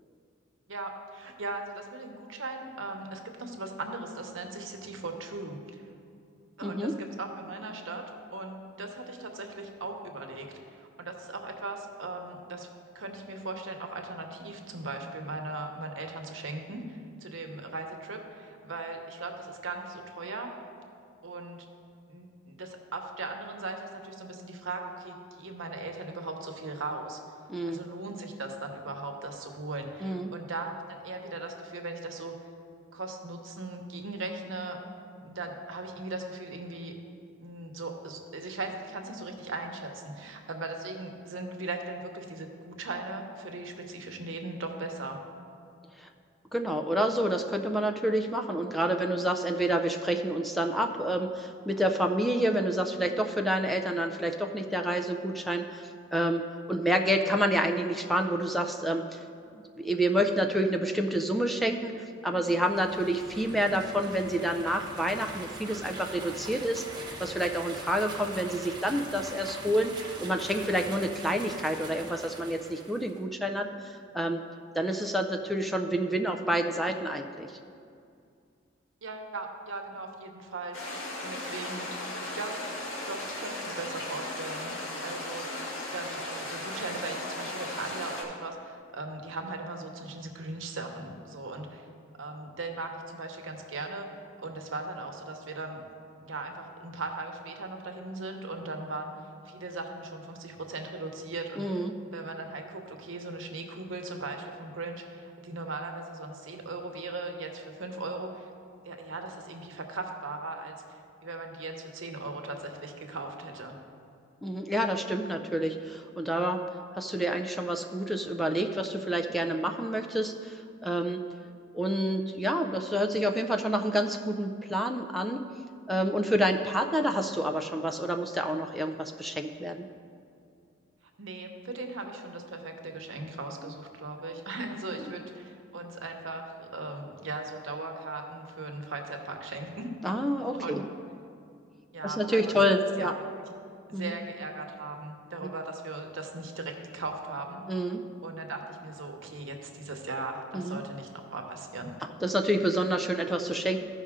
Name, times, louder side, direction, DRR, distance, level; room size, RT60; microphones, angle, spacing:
voice 1, 0.7-5.8 6.6-8.0 8.3-12.7 12.9-20.5 21.2-21.6 22.1-27.2 27.7-32.3 32.9-34.8 35.2-36.9 37.4-45.2 79.0-81.9 82.2-82.5 83.1-84.8 85.0-85.4 85.9-91.8 92.2-94.1 94.4-95.8 96.2-99.1 99.4-101.8 102.1-108.5 108.8-113.8 131.2-139.9 140.4-140.8 141.9-142.6 143.0-143.1 143.9-147.6 148.2-151.9, right 2 dB, 80° right, 4 dB, 1.0 m, -38 dB
voice 2, 6.6-6.9 27.5-27.8 30.0-30.3 46.0-46.1 46.5-56.4 56.7-59.2 59.8-66.8 67.2-74.4 74.7-77.5 101.6-102.0 114.4-116.6 117.0-121.2 121.7-125.4 125.9-129.9 140.0-140.8 142.0-143.1 143.9-144.2 145.4-145.5 147.7-148.0 150.5-150.8 152.2-153.8, equal, ahead, 3 dB, 0.3 m, -28 dB
sound 1, 62.4-73.2, right 2 dB, 20° right, 1.0 m, -43 dB
sound 2, 80.7-88.2, left 1 dB, 80° left, 2.0 m, -37 dB
14.5 x 5.5 x 3.6 m, 2.4 s
head